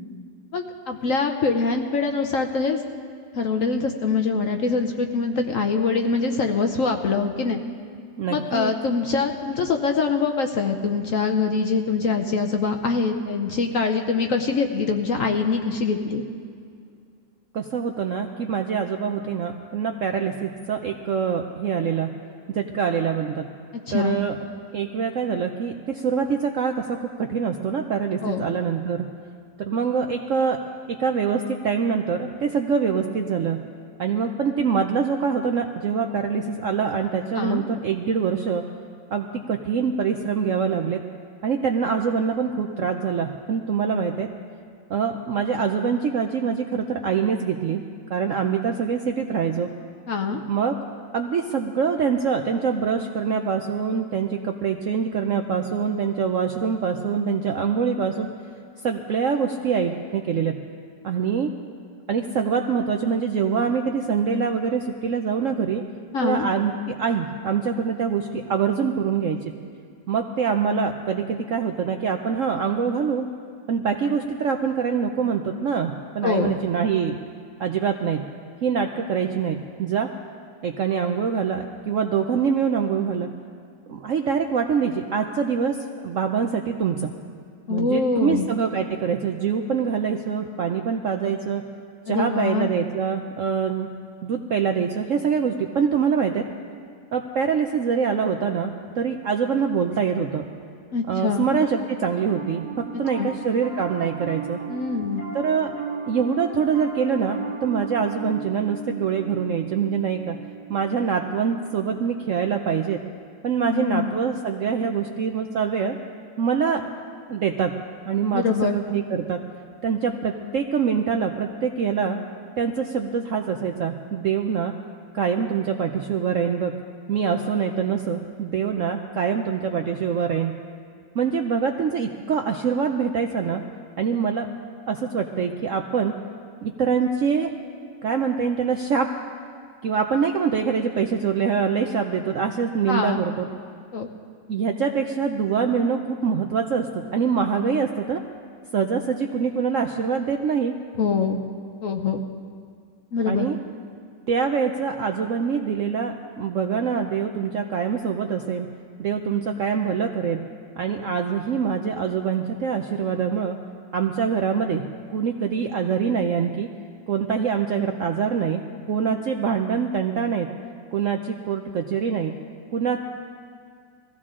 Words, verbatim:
मग आपल्या पिढ्यानपिढ्यानुसार तर हेच ठरवलेलंच असतं. म्हणजे मराठी संस्कृतीमध्ये तर आई-वडील म्हणजे सर्वस्व आपलं, हो की नाही? मग अ, नक्कीच. तुमच्या तुमचा स्वतःचा अनुभव कसा आहे? तुमच्या घरी जे तुमचे आजी-आजोबा आहेत, त्यांची काळजी तुम्ही कशी घेतली? तुमच्या आईनी कशी घेतली? कसं होतं ना, की माझे आजोबा होते ना, त्यांना पॅरालिसिसचा एक अ, हे आलेला, झटका आलेला म्हणतात. तर अच्छा. अ, एक वेळा काय झालं, की ते सुरुवातीचा काळ कसा खूप कठीण असतो ना, पॅरालिसिस हो. आल्यानंतर. तर मग एक अ, एका व्यवस्थित टाईमनंतर ते सगळं व्यवस्थित झालं आणि मग पण ते मधला जो काळ होता ना, जेव्हा पॅरालिसिस आला आणि हां. त्याच्यानंतर एक ते दीड वर्ष अगदी कठीण परिश्रम घ्यावे लागलेत आणि त्यांना आजोबांना पण खूप त्रास झाला. पण तुम्हाला माहीत आहे अ, माझ्या आजोबांची काळजी माझी खरं तर आईनेच घेतली. कारण आम्ही तर सगळे सिटीत राहायचो. हां. मग अगदी सगळं त्यांचं त्यांच्या ब्रश करण्यापासून, त्यांचे कपडे चेंज करण्यापासून, त्यांच्या वॉशरूमपासून, त्यांच्या अंघोळीपासून सगळ्या गोष्टी आईने केलेल्या आहेत. आणि आणि सर्वात महत्त्वाचे म्हणजे जेव्हा आम्ही कधी संडेला वगैरे सुट्टीला जाऊ ना घरी, तेव्हा हां. आमची आई आमच्याकडनं त्या गोष्टी आवर्जून करून घ्यायची. मग ते आम्हाला कधी-कधी काय होतं ना, की आपण हां, अंघोळ घालू, पण बाकी गोष्टी तर आपण करायला नको म्हणतो ना. पण आई हो. म्हणायची, "नाही, अजिबात नाहीत. ही नाटकं करायची नाहीत. जा, एकाने अंघोळ घाला किंवा दोघांनी मिळून अंघोळ घाला." आई डायरेक्ट वाटून द्यायची, "आजचा दिवस बाबांसाठी तुमचा." म्हणजे तुम्हीच ओह! सगळं काय ते करायचं. जेवू पण घालायचं, पाणी पण पाजायचं, अरे चहा प्यायला वाह! द्यायचा, अ, दूध प्यायला द्यायचं, ह्या सगळ्या गोष्टी. पण तुम्हाला माहीत आहे, अ, पॅरालिसिस जरी आला होता ना, तरी आजोबांना बोलता येत होतं. अ, अच्छा. स्मरणशक्ती चांगली होती. फक्त नाही अच्छा. का शरीर काम नाही करायचं. हं. तर अ, एवढं थोडं जर केलं ना, तर माझ्या आजोबांचे ना नुसते डोळे भरून यायचे. म्हणजे नाही का, माझ्या नातवांसोबत मी खेळायला पाहिजेत. पण माझे हं. नातवं सगळ्या ह्या गोष्टींचा वेळ मला देतात आणि माझं बरोबर. सगळं काही करतात. त्यांच्या प्रत्येक मिनिटाला, प्रत्येक याला त्यांचा शब्दच हाच असायचा, "देव ना कायम तुमच्या पाठीशी उभा राहीन बघ. मी असो नाही तर नसो, देव ना कायम तुमच्या पाठीशी उभा राहीन." म्हणजे बघा त्यांचा इतका आशीर्वाद भेटायचा ना आणि मला असंच वाटतंय, की आपण इतरांचे काय म्हणता येईल त्याला शाप किंवा आपण नाही का म्हणतो एखाद्याचे पैसे चोरले, हां, लय शाप देतो, अशीच निंदा हां. करतो. हो. ह्याच्यापेक्षा दुवा मिळणं खूप महत्त्वाचं असतं आणि महागही असतं हं. सहजासहजी कुणी कुणाला आशीर्वाद देत नाही हो. हो, हो. बरोबर. आणि त्यावेळेचा आजोबांनी दिलेला बघा ना, देव तुमच्या कायम सोबत असेल, देव तुमचं कायम भलं करेल आणि आजही माझ्या आजोबांच्या त्या आशीर्वादामुळं आमच्या घरामध्ये कुणी कधीही आजारी नाही आणखी कोणताही आमच्या घरात आजार नाही. कोणाचे भांडण तंटा नाहीत, कुणाची कोर्ट कचेरी नाही, कुणा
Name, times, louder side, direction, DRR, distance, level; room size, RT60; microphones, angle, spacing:
voice 1, 0.5-2.8 3.3-7.6 8.3-16.2 23.9-24.2 28.2-28.4 37.3-37.6 50.1-50.4 66.1-66.4 76.2-76.5 87.7-88.5 92.1-92.7 100.9-101.5 103.2-103.3 104.7-105.2 113.7-114.1 118.3-118.8 142.9-143.2 143.9-144.1 151.0-151.4 151.8-152.2 153.1-153.5, left 4 dB, 60° left, 5 dB, 0.9 m, -24 dB
voice 2, 8.2-8.7 17.5-22.1 22.5-23.5 23.9-24.4 24.7-29.1 29.6-30.6 30.9-33.6 34.0-38.6 39.1-41.0 41.4-44.3 44.9-47.8 48.1-49.7 50.5-50.8 51.1-58.3 58.8-60.6 61.0-61.5 62.1-65.8 66.2-69.4 70.1-73.2 73.7-77.2 77.6-78.2 78.6-80.1 80.6-83.3 83.9-85.8 86.0-87.1 87.7-91.6 92.1-93.9 94.2-96.5 97.1-100.4 101.1-104.6 105.3-105.7 106.1-110.4 110.7-113.0 113.4-116.0 116.4-116.8 117.3-117.7 118.1-119.4 119.8-122.2 122.6-124.7 125.1-126.8 127.1-130.6 131.1-133.6 134.0-134.5 134.9-136.2 136.6-137.5 138.0-139.1 139.8-143.5 144.5-148.2 148.7-150.7 153.3-153.6 154.3-158.7 159.0-160.4 160.8-163.6 163.9-164.9 165.1-166.7 167.1-168.6 168.9-170.5 170.9-172.3 172.7-173.0, right 6 dB, 65° right, 4 dB, 0.8 m, -24 dB
Piano, 101.5-113.0, right 5 dB, 30° right, 1.8 m, -36 dB
21.0 x 15.5 x 3.7 m, 2.1 s
omnidirectional pair, 2.0 m